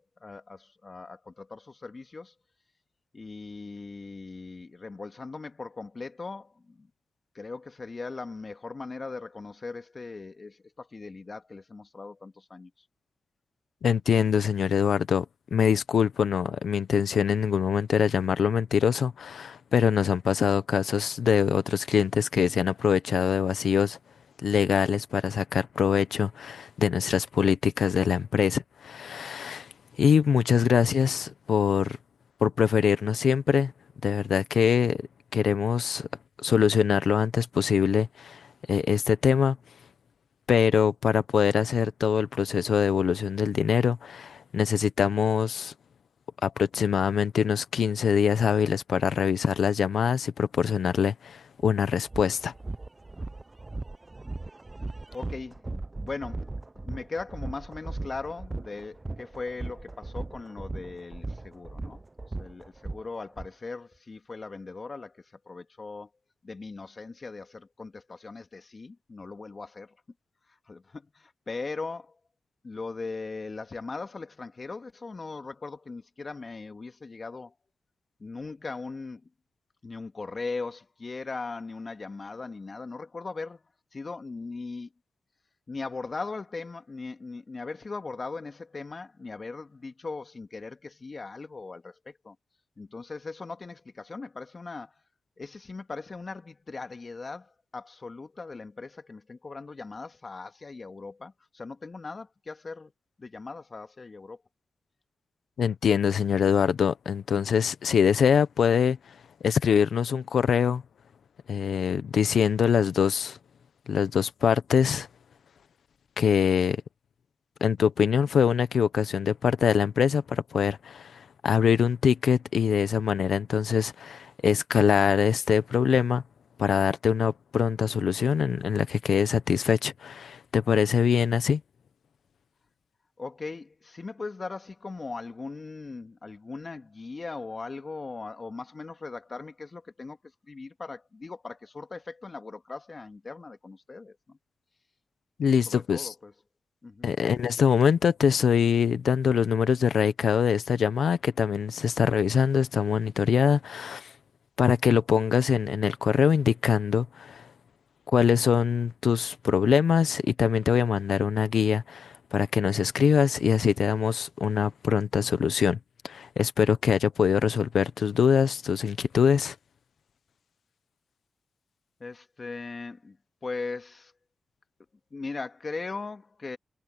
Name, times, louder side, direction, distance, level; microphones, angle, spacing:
voice 1, 0.0-2.3 3.1-6.9 7.3-12.7 55.1-62.0 62.4-66.1 66.4-69.9 70.7-72.1 72.6-77.5 78.2-79.2 79.8-83.6 83.9-84.9 85.7-92.4 92.8-94.9 95.4-102.9 103.2-104.4 133.2-140.2 140.5-144.4 145.7-146.3 146.8-147.1 172.0-173.2 173.4-174.1 175.1-176.6, left 3 dB, 45° left, 2.2 m, -39 dB
voice 2, 13.8-15.2 15.5-24.0 24.4-29.7 30.0-32.0 32.4-33.7 34.0-35.0 35.3-36.1 36.4-38.4 38.7-39.6 40.5-45.7 46.4-52.5 105.6-109.0 109.4-110.8 111.5-113.4 113.9-115.1 116.2-116.8 117.6-126.2 126.6-131.6 145.4-146.1 147.0-154.1 154.6-157.5 158.1-165.8 166.0-169.5, left 7 dB, 85° left, 1.0 m, -24 dB
sound 1, 51.6-51.7 52.1-63.5, right 2 dB, 30° right, 0.8 m, -37 dB
cardioid pair, 60°, 0 cm